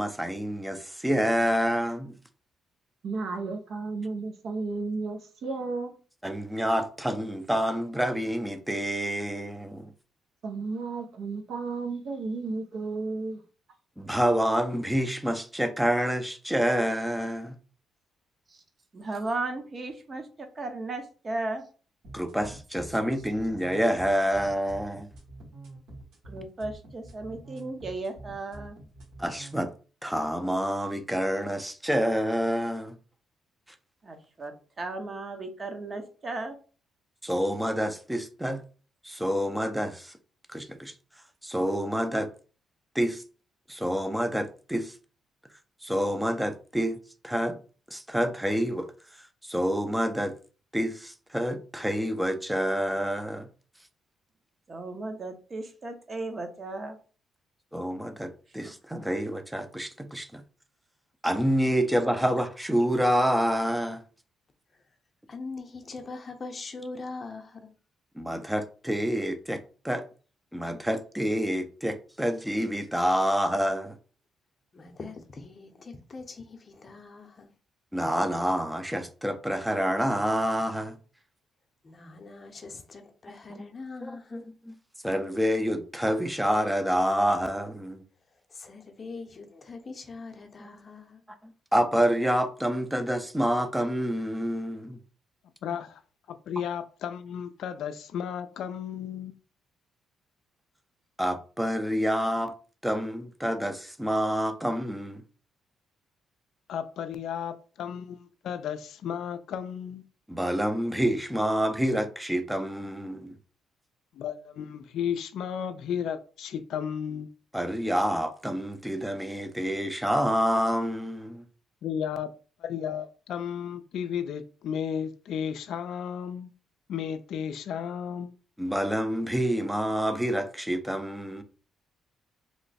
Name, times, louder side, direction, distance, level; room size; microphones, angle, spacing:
voice 1, 0.0-2.1 6.2-9.9 14.0-17.6 22.1-25.1 29.2-29.7 30.0-33.0 37.2-38.6 39.0-40.1 40.5-40.9 41.4-42.3 42.9-43.2 43.7-44.9 45.8-47.0 47.2-47.6 47.9-48.9 49.4-50.4 50.7-53.5 57.7-60.4 61.2-64.0 68.2-70.0 70.5-74.0 77.9-81.0 83.5-83.6 84.0-84.7 85.0-88.0 91.4-95.0 101.2-102.5 102.8-105.2 110.3-113.3 117.5-121.4 128.6-131.4, equal, 5° right, 0.5 m, -28 dB
voice 2, 3.0-5.9 10.4-13.4, right 3 dB, 70° right, 0.6 m, -33 dB
voice 3, 18.9-21.6 26.2-28.7 34.0-36.5 54.7-57.0, right 2 dB, 35° right, 0.7 m, -35 dB
sound 1, 22.0-29.6, right 2 dB, 85° right, 1.3 m, -46 dB
voice 4, 65.3-67.7 74.7-77.5 81.8-84.5 88.5-91.2, left 3 dB, 35° left, 0.6 m, -42 dB
voice 5, 95.6-96.0 96.3-99.3 106.7-110.0 114.1-117.3 121.8-122.3 122.6-126.5 126.9-128.4, left 8 dB, 75° left, 0.3 m, -33 dB
3.0 x 2.1 x 4.0 m
cardioid pair, 90°, 0 cm